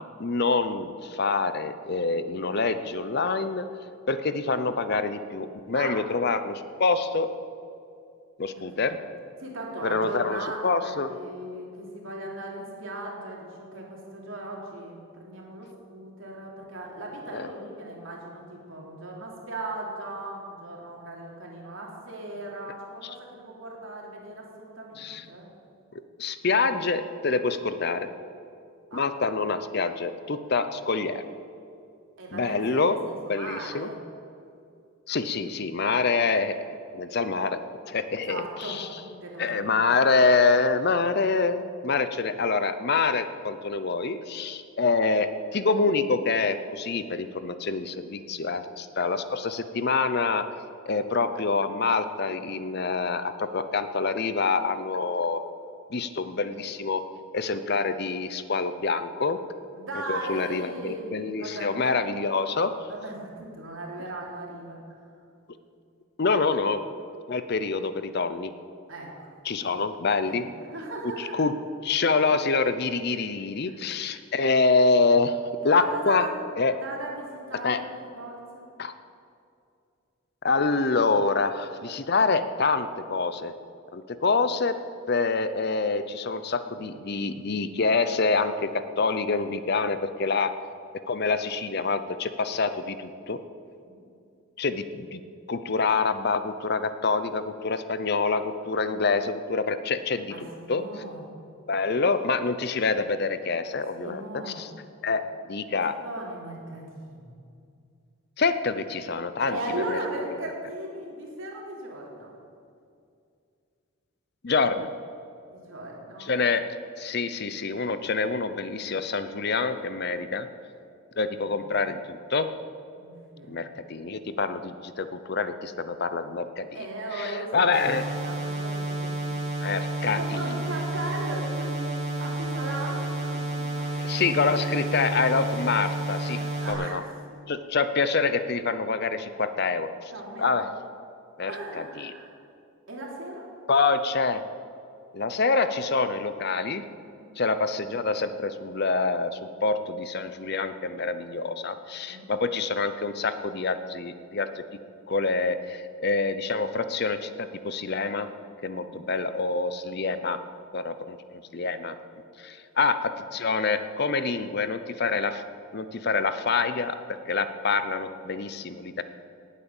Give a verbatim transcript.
non fare, ehm, i noleggi online perché ti fanno pagare di più. Meglio trovarlo sul posto, lo scooter, Sì, tanto per la annotarlo sul giornata, posto. che, che si voglia andare in spiaggia, dici ok, questo giorno oggi prendiamo lo scooter, perché la vita io Eh, lì me la immagino tipo un giorno a spiaggia, un giorno magari localino la sera, c'è qualcosa che può guardare, vedere assolutamente. Spiagge te le puoi scordare. Ah, Malta non ha spiagge, tutta scogliera. e vabbè, sì, nel Bello, senso mare. bellissimo. Sì, sì, sì, mare è mezzo al mare. Esatto, intendevo Eh, sbagliare. mare, mare, mare ce n'è. Allora, mare quanto ne vuoi. Eh, ti comunico che così per informazioni di servizio extra, la scorsa settimana eh, proprio a Malta, in, eh, proprio accanto alla riva, hanno visto un bellissimo esemplare di squalo bianco, proprio sulla riva, be- Dai! bellissimo, Vabbè, ma, meraviglioso. vabbè, ma tanto non arriveranno a riva. No, no, no, è il periodo per i tonni. Ecco, Ci sono, belli, cuc- cucciolosi loro, ghiri, ghiri, ghiri. Eh, l'acqua qualcosa da, è... da visitare per eh, forza? allora, visitare tante cose, tante cose, pe- eh, ci sono un sacco di, di- di chiese anche cattoliche, anglicane, perché là è come la Sicilia, Malta, c'è passato di tutto. C'è di, di cultura araba, cultura cattolica, cultura spagnola, cultura inglese, cultura... pre- c'è c'è di Ma tutto. sicuro? Bello, ma non ti ci vede a vedere chiese, ovviamente. No, Eh, ma si dica, trovano i mercatini. certo che ci sono E tanti bei allora mercatini. mercatini di sera o di giorno? Giorno, Di ce giorno. n'è, sì, sì, sì, uno, ce n'è uno bellissimo a San Giuliano che merita, dove ti puoi comprare di tutto, i Mhm. mercatini. Io ti parlo di gite culturali e ti sta per parlare di E mercatini. ne voglio sapere, Vabbè, assolutamente. Posso mercatini. rimarcare ogni artigianato? Sì, con la scritta I love Marta, sì, come no. C'è c'è piacere che ti fanno pagare cinquanta euro. No, meno. Vabbè, mercatino. E la sera? Poi c'è la sera ci sono i locali, c'è la passeggiata sempre sul, sul porto di San Giuliano che è meravigliosa, ma poi ci sono anche un sacco di altri, di altre piccole, eh, diciamo, frazioni e città tipo Silema, che è molto bella, o Sliema, ora pronunciamo Sliema. Ah, attenzione, come lingue non ti fare la, non ti fare la faiga perché là parlano benissimo l'italiano.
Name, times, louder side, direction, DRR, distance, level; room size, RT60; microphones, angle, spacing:
voice 1, 0.2-3.7 4.1-7.3 8.4-9.0 9.8-11.1 17.3-17.5 25.0-25.2 26.2-28.1 28.9-31.2 32.3-33.0 33.3-33.9 35.1-36.6 36.9-37.6 37.9-38.9 39.4-50.4 50.9-55.4 55.9-57.0 57.3-59.4 60.1-62.9 66.2-66.8 67.3-68.5 69.4-70.5 71.0-71.5 71.8-76.3 76.6-76.8 77.6-77.8 78.8-78.9 80.4-83.5 83.9-84.8 85.1-90.5 91.1-93.4 94.6-95.2 95.5-100.8 101.7-104.7 105.0-105.2 105.5-105.9 108.4-110.0 114.4-114.9 116.2-116.7 117.0-120.5 121.2-122.5 123.5-126.7 127.1-128.2 129.2-130.6 133.9-137.0 137.5-140.1 140.4-140.7 141.4-142.1 143.7-144.4 145.1-146.8 147.4-154.5 155.1-158.3 158.6-160.4 160.7-161.2 161.5-161.9 162.4-165.4 165.7-167.0 167.3-169.0, left 4 dB, 50° left, 11 dB, 0.7 m, -26 dB
voice 2, 8.6-8.9 9.4-25.5 28.9-29.0 32.2-34.0 38.3-39.9 59.7-61.1 61.4-62.1 62.9-65.0 68.9-69.3 70.3-70.4 70.7-71.4 75.7-76.4 76.8-78.7 93.9-94.1 100.3-101.2 103.9-104.6 106.0-107.4 109.4-112.3 115.5-116.3 121.7-121.8 123.0-123.6 126.7-129.1 130.1-131.9 132.2-133.9 136.3-137.1 140.1-140.6 141.5-142.3 142.9-143.5 147.2-147.3 152.1-152.3 158.7-159.0, right 1 dB, 70° right, -2 dB, 3.3 m, -37 dB
sound 1, 127.7-136.7, right 2 dB, 30° right, 3.0 m, -31 dB
18.0 x 8.5 x 7.2 m, 2.4 s
head